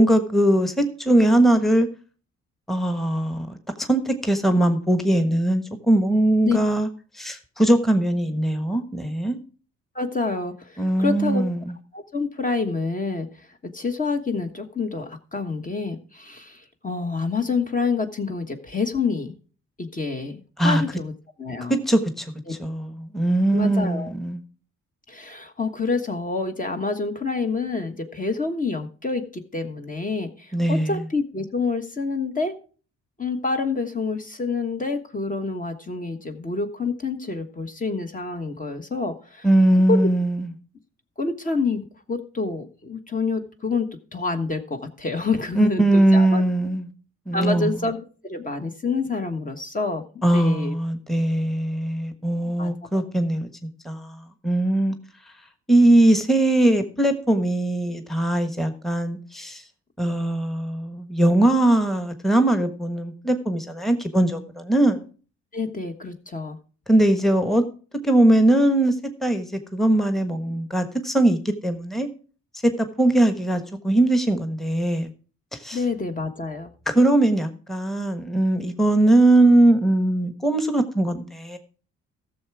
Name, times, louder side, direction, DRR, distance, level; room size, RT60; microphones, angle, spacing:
voice 1, 0.0-1.9 2.7-3.5 3.8-6.9 7.1-9.4 10.8-11.7 20.6-20.8 21.7-24.4 30.5-31.0 39.4-40.5 45.5-46.9 47.3-47.8 50.2-53.5 53.8-54.2 54.4-54.9 55.7-59.6 60.0-65.1 66.9-67.6 68.0-68.9 69.2-72.1 72.6-75.1 75.5-75.8 76.9-81.6, right 1 dB, ahead, 7 dB, 1.3 m, -20 dB
voice 2, 9.9-11.4 11.9-13.5 13.7-19.3 19.8-21.1 21.4-21.8 22.5-22.6 23.5-24.1 25.1-32.6 33.2-39.5 39.9-40.0 41.2-46.4 47.3-48.0 48.2-50.7 52.6-53.0 65.5-66.6 75.7-76.7, left 4 dB, 25° left, 6 dB, 1.3 m, -27 dB
14.0 x 6.9 x 4.7 m, 0.40 s
cardioid pair, 90°, 30 cm